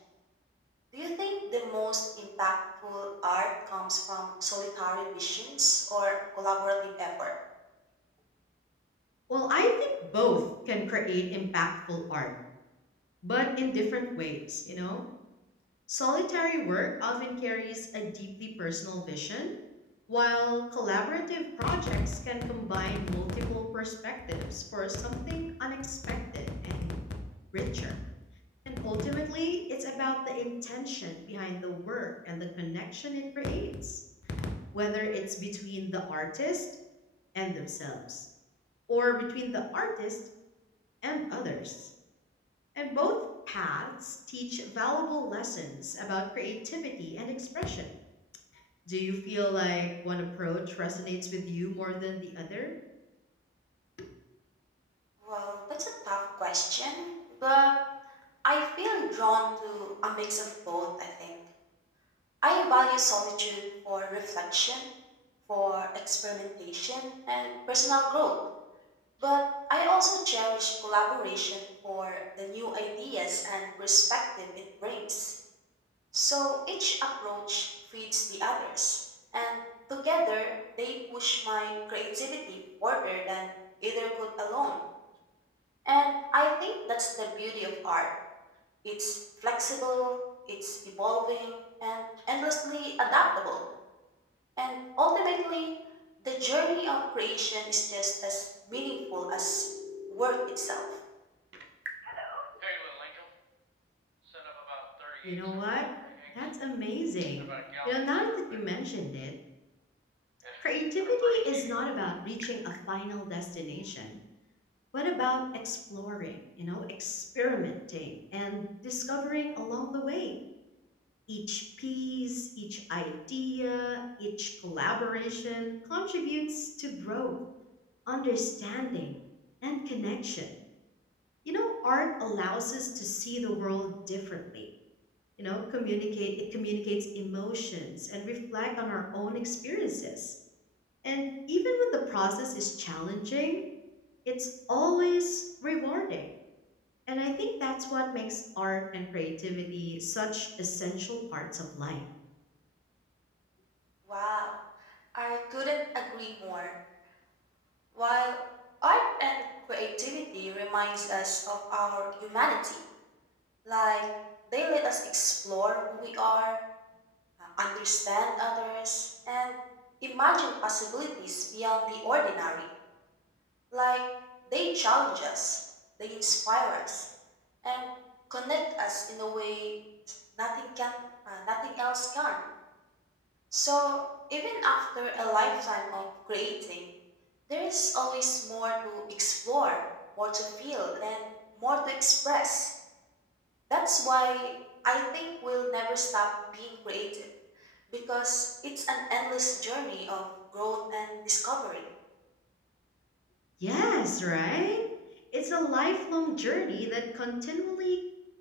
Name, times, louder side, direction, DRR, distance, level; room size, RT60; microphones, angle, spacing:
voice 1, 0.9-2.5 2.8-7.3 55.2-55.6 56.0-57.1 57.4-57.7 58.4-61.4 62.4-64.9 65.5-68.3 69.2-69.4 69.7-74.5 74.8-75.3 76.1-77.7 77.9-79.0 79.3-79.6 79.9-83.5 83.8-84.8 85.9-88.1 88.8-89.2 89.4-90.2 90.5-93.6 94.6-95.7 96.2-99.6 100.1-100.8 154.1-154.5 154.9-156.7 157.9-158.4 158.8-162.8 163.7-164.1 164.5-166.6 167.4-169.5 170.0-172.6 173.7-174.0 174.5-175.6 176.0-177.1 177.6-177.9 178.3-179.7 180.4-182.4 183.5-184.0 184.3-186.9 187.5-189.8 190.2-191.3 191.6-192.7 193.7-194.5 194.8-197.2 198.1-198.4 198.8-200.2 200.5-201.8, right 1 dB, 20° right, 0 dB, 0.7 m, -30 dB
voice 2, 9.3-12.3 13.2-15.0 15.9-19.5 20.1-26.9 27.5-27.9 28.7-34.0 34.7-36.7 37.3-38.3 38.9-40.2 41.0-41.9 42.8-43.2 43.5-47.9 48.9-52.7 105.2-105.9 106.3-107.5 107.8-109.3 110.6-114.2 114.9-120.3 121.3-127.4 128.1-129.2 129.6-130.6 131.5-134.7 135.4-140.3 141.0-143.6 144.3-146.3 147.1-152.0 203.6-204.8 205.3-208.0, left 2 dB, 80° left, 4 dB, 0.5 m, -32 dB
Telephone, 98.7-101.0 101.5-103.3 104.3-106.5 107.3-108.7 110.4-110.7 111.0-111.8 112.2-112.8, left 1 dB, 75° right, 0.6 m, -42 dB
5.4 x 2.5 x 3.2 m, 1.0 s
head